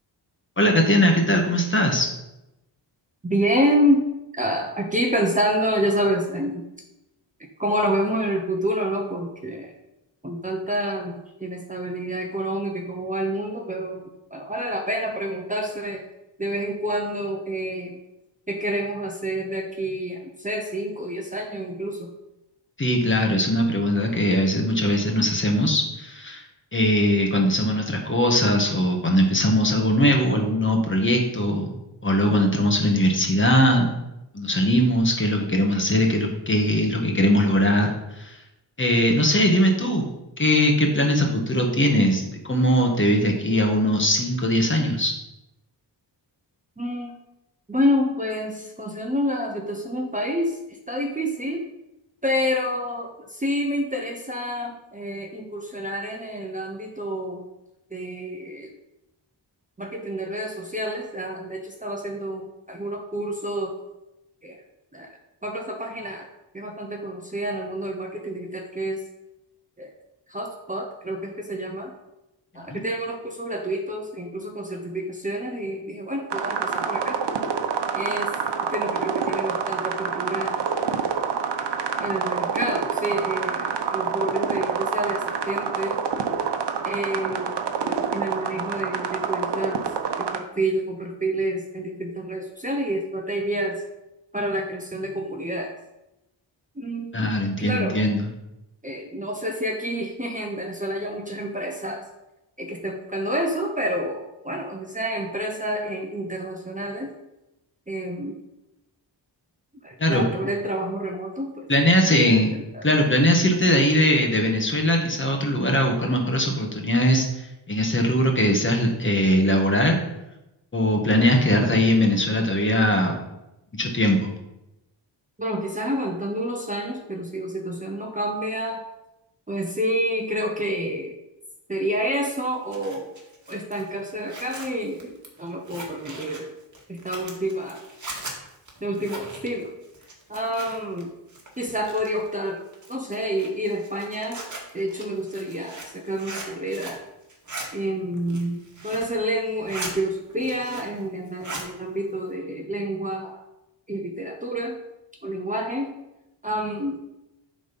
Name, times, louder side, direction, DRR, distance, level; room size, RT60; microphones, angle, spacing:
voice 1, 0.6-2.1 22.8-26.4 26.7-31.7 32.0-33.9 34.3-37.9 38.2-38.4 38.8-40.1 40.4-45.1 72.7-72.8 97.1-98.2 110.0-110.3 111.7-112.5 112.8-120.0 120.7-123.1 123.8-124.3, equal, 25° left, 2 dB, 1.6 m, -20 dB
voice 2, 3.2-4.1 4.3-6.6 7.6-9.7 10.2-16.0 16.4-18.0 18.5-22.1 46.8-47.1 47.7-51.6 52.2-57.5 57.9-58.7 59.8-63.7 64.4-64.6 64.9-65.1 65.4-66.3 66.5-69.0 69.8-69.9 70.3-71.9 72.5-77.2 77.9-78.3 78.7-80.6 81.6-81.7 82.0-86.0 86.8-87.6 87.8-89.9 90.2-93.8 94.3-95.7 96.7-97.3 97.6-98.0 98.8-102.0 102.6-107.1 107.9-108.4 109.8-111.7 112.0-112.9 125.4-128.8 129.5-131.1 131.7-133.1 133.5-136.5 136.9-137.8 138.8-139.7 140.3-141.1 141.6-142.6 142.9-144.4 144.7-147.0 147.7-153.4 153.9-154.8 155.2-155.9 156.4-157.0, equal, 15° right, 1 dB, 0.9 m, -28 dB
sound 1, 76.3-90.4, right 6 dB, 65° right, 1.0 m, -27 dB
Zipper (clothing), 132.5-141.0 141.3-142.3 142.7-147.0 147.3-147.7 148.1-149.1 149.5-149.9 150.3-151.0 151.3-151.7, right 2 dB, 40° right, 2.1 m, -39 dB
12.0 x 4.1 x 5.4 m, 0.92 s
wide cardioid pair, 120°, 44 cm